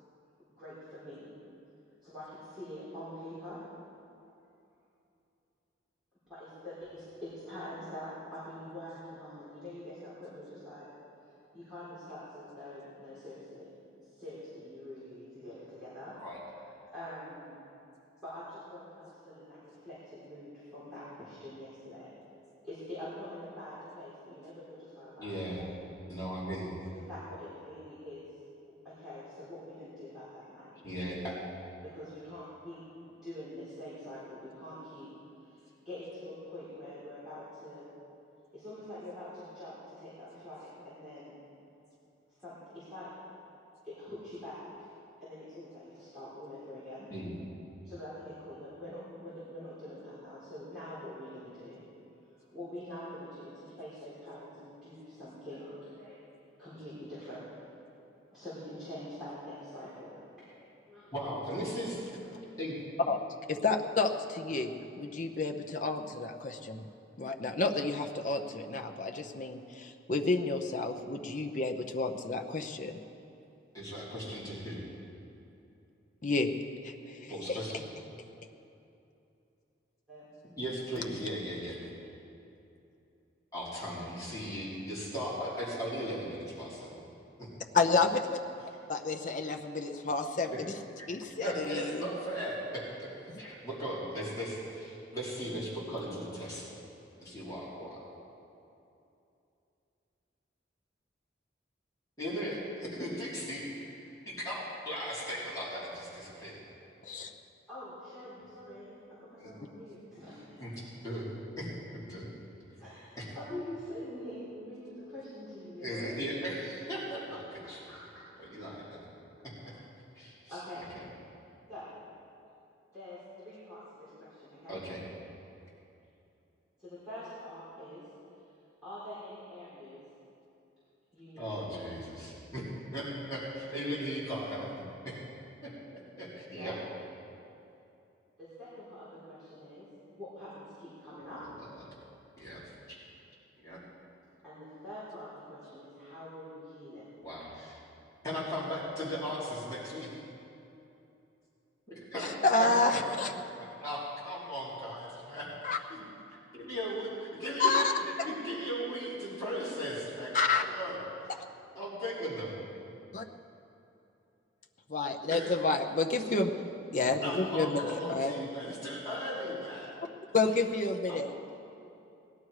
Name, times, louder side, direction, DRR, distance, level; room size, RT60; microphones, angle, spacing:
voice 1, 0.6-1.3 2.0-3.6 6.3-10.9 11.5-13.7 14.0-16.1 16.9-17.6 18.2-22.1 22.6-25.7 26.9-28.3 28.8-30.7 31.8-32.8 33.1-35.1 35.4-37.9 38.5-41.3 42.4-43.1 43.8-44.9 45.2-47.1 47.8-51.8 52.5-56.2 56.6-57.5 58.3-61.1 61.9-62.5 80.1-80.3 107.7-110.8 112.8-116.2 117.6-118.3 119.6-119.7 120.5-121.0 121.7-122.0 122.9-124.8 126.8-128.1 128.8-130.0 131.1-131.8 136.5-136.8 138.4-141.4 144.4-147.0 152.8-153.1 170.9-171.2, left 1 dB, ahead, -13 dB, 4.0 m, -45 dB
voice 2, 25.2-25.6 26.1-26.8 30.8-31.4 47.1-47.4 61.1-62.1 62.6-62.8 73.7-74.8 77.3-77.8 80.6-81.8 83.5-87.0 87.4-87.5 90.5-90.6 91.0-91.1 91.4-93.1 93.4-96.7 97.2-98.0 102.2-103.8 104.2-106.6 109.4-109.5 110.6-111.3 111.6-112.4 113.2-113.3 115.8-117.8 118.4-119.0 119.4-119.7 120.1-120.6 124.7-125.0 131.4-132.6 132.9-135.2 135.6-136.8 141.7-141.8 142.4-142.6 142.9-143.0 143.6-143.8 147.2-147.8 148.2-150.1 151.9-152.3 152.6-152.7 153.3-156.0 156.3-157.9 158.2-161.0 161.7-162.5 165.3-165.5 167.2-169.9 171.1-171.2, equal, 20° left, -8 dB, 3.1 m, -38 dB
voice 3, 63.5-66.9 67.2-73.0 76.2-77.6 87.7-88.4 88.9-90.7 91.1-92.0 93.3-93.4 107.0-107.3 152.2-153.3 155.6-155.8 157.6-157.9 160.3-160.6 163.1-163.2 164.9-166.5 166.9-168.4 170.3-171.3, left 3 dB, 40° left, 5 dB, 0.7 m, -30 dB
18.5 x 11.5 x 4.8 m, 2.8 s
head